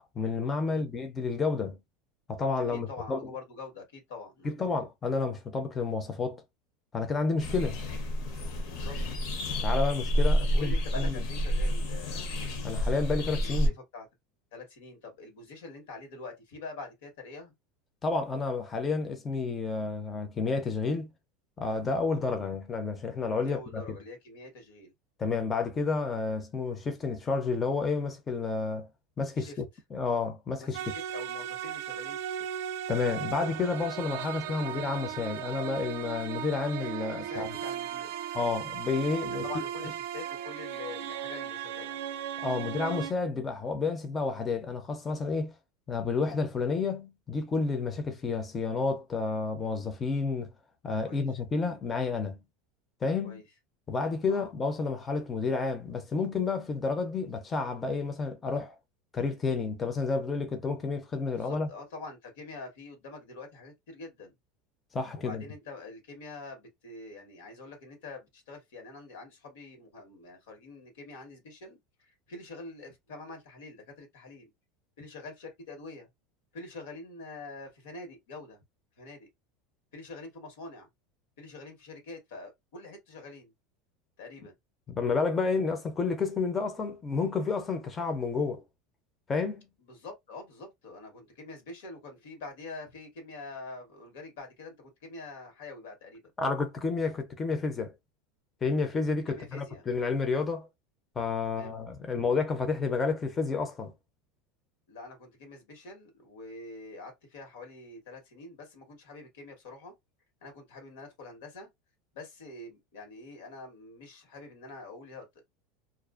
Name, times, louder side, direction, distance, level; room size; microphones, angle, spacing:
voice 1, 0.2-1.8 2.3-3.2 4.4-6.4 6.9-7.8 9.6-11.1 12.6-13.7 18.0-21.1 21.6-23.8 25.2-28.9 29.2-29.6 29.9-30.8 32.9-37.5 38.3-39.4 42.4-45.5 45.9-50.5 50.8-52.4 53.0-53.4 53.9-58.8 59.1-61.7 64.9-65.4 84.9-88.6 89.3-89.6 96.4-97.9 98.6-100.7 101.2-103.9, left 4 dB, 15° left, 0.4 m, -30 dB
voice 2, 2.7-4.7 8.7-9.0 10.4-12.3 13.4-14.1 14.5-17.5 22.1-22.3 23.4-24.9 29.4-29.6 30.6-32.5 34.5-34.8 37.1-38.2 39.3-41.9 51.0-51.2 53.2-53.4 54.3-54.5 61.3-64.3 65.1-74.5 75.0-76.1 76.5-78.6 79.0-79.3 79.9-80.9 81.4-83.5 84.2-84.5 89.8-96.3 99.3-99.8 101.4-101.8 104.9-109.9 110.4-111.7 112.1-115.4, left 3 dB, 85° left, 1.2 m, -45 dB
sound 1, 7.4-13.7, equal, 55° left, 0.7 m, -29 dB
sound 2, 30.7-43.1, right 10 dB, 75° right, 0.4 m, -37 dB
2.4 x 2.2 x 2.3 m
supercardioid pair, 155°, 0 cm